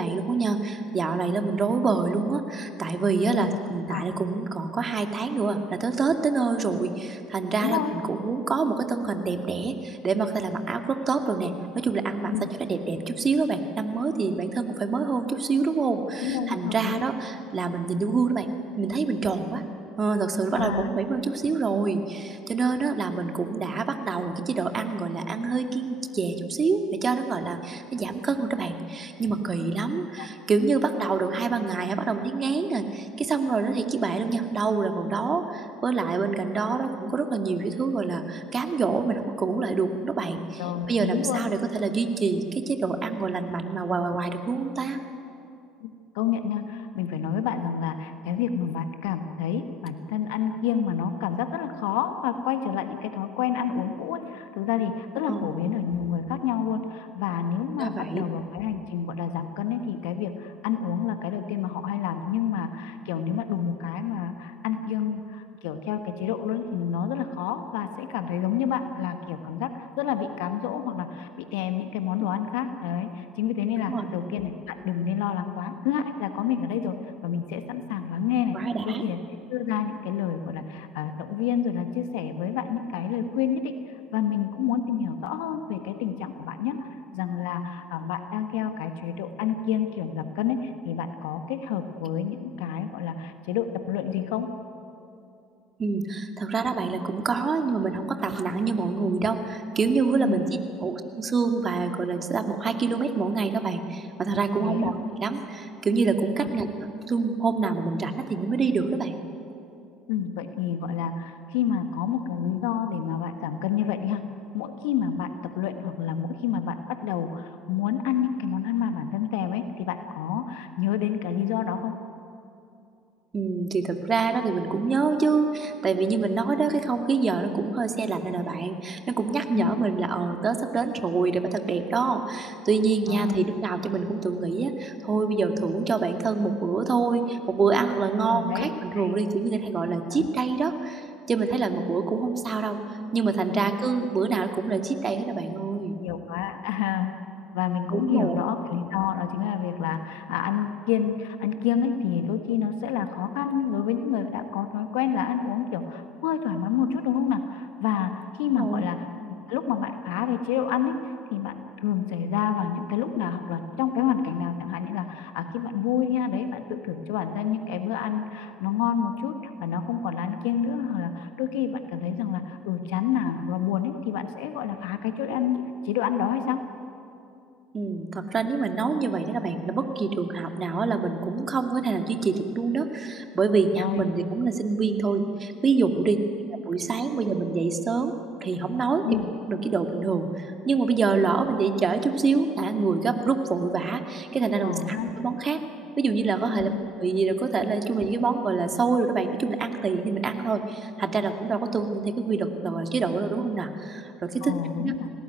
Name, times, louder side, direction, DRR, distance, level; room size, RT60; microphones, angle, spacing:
voice 1, 0.0-12.3 12.6-18.5 18.8-19.6 20.0-45.0 55.3-55.5 57.8-58.2 73.8-74.1 78.5-79.0 95.8-104.9 105.2-109.2 123.3-142.8 143.1-146.0 147.9-148.4 158.6-158.9 177.7-186.2 186.7-188.1 188.4-189.1 189.5-195.6 196.0-196.7 197.0-204.9, right 4 dB, 35° right, 6 dB, 2.3 m, -26 dB
voice 2, 3.3-3.6 3.9-4.0 7.6-8.0 12.3-12.5 16.2-17.0 20.6-20.9 29.6-29.7 30.2-30.3 40.6-41.4 45.8-77.0 77.2-78.6 78.8-79.2 79.5-83.7 84.1-94.5 100.2-100.4 104.6-104.9 106.4-106.5 110.1-114.3 114.5-121.9 129.5-129.8 133.1-133.4 138.3-138.7 139.0-139.1 140.1-140.3 143.5-143.7 146.0-147.1 147.5-159.1 159.5-161.0 161.3-161.5 161.8-176.6 183.8-184.0 189.0-189.3 194.6-195.1 196.5-196.9 204.4-205.1, left 9 dB, 70° left, 9 dB, 1.4 m, -28 dB
27.0 x 18.5 x 9.4 m, 2.6 s
hypercardioid pair, 60°, 0 cm